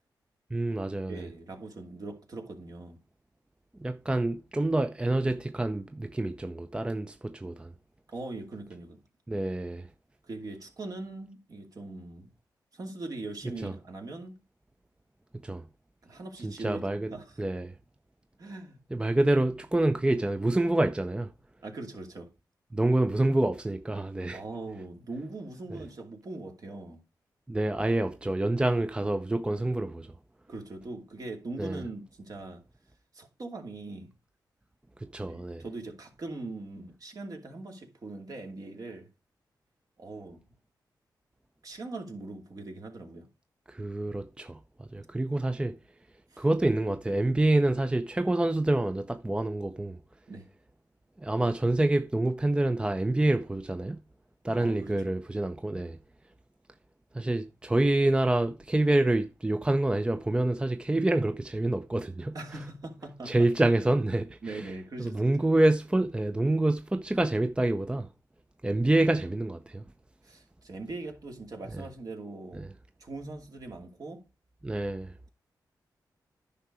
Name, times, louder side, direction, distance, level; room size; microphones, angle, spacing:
voice 1, 0.5-1.3 3.8-7.7 9.3-9.9 13.4-13.7 15.4-15.6 16.4-17.1 17.4-17.7 18.9-21.3 22.7-24.4 25.7-25.8 27.5-30.1 31.6-31.8 35.0-35.6 43.7-45.8 46.4-50.0 51.2-54.0 54.4-56.0 57.1-62.3 63.3-64.7 65.0-68.1 68.6-69.8 72.6-72.7 74.6-75.1, right 2 dB, 15° right, 0.6 m, -27 dB
voice 2, 1.1-3.0 8.1-9.0 10.3-12.3 12.7-14.4 16.0-17.4 18.4-18.8 21.6-22.3 24.3-27.0 30.5-32.6 33.1-34.1 35.3-39.1 40.0-40.4 41.6-43.3 46.3-46.4 50.3-50.5 54.5-55.1 62.3-63.5 64.4-65.3 70.2-72.6 73.0-74.2, right 2 dB, 55° right, 2.5 m, -41 dB
10.0 x 5.7 x 4.7 m
cardioid pair, 70°, 8 cm